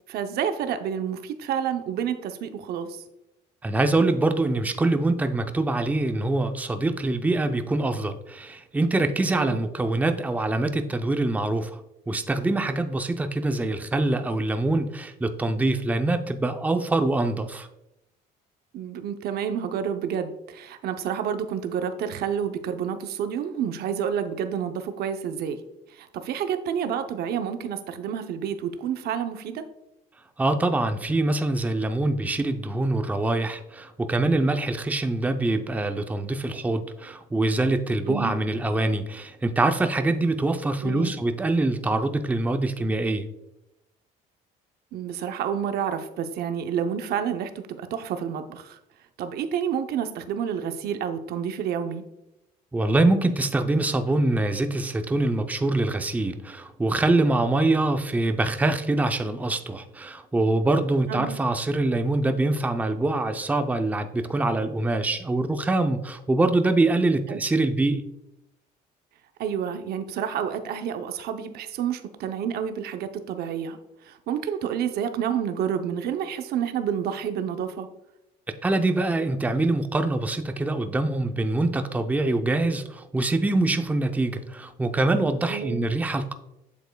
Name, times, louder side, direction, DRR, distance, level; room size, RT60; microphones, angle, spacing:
voice 1, 0.1-3.0 9.3-9.7 18.7-25.6 25.9-29.6 38.0-38.3 40.8-41.1 44.9-48.8 49.2-52.0 61.1-61.4 67.3-67.4 69.4-77.9 85.5-85.9, right 8 dB, 70° right, 8 dB, 0.7 m, -29 dB
voice 2, 3.6-11.8 12.1-17.7 30.4-43.3 52.7-68.0 78.6-86.3, right 2 dB, 10° right, 8 dB, 0.5 m, -24 dB
8.0 x 6.9 x 2.2 m, 0.89 s
cardioid pair, 110°, 17 cm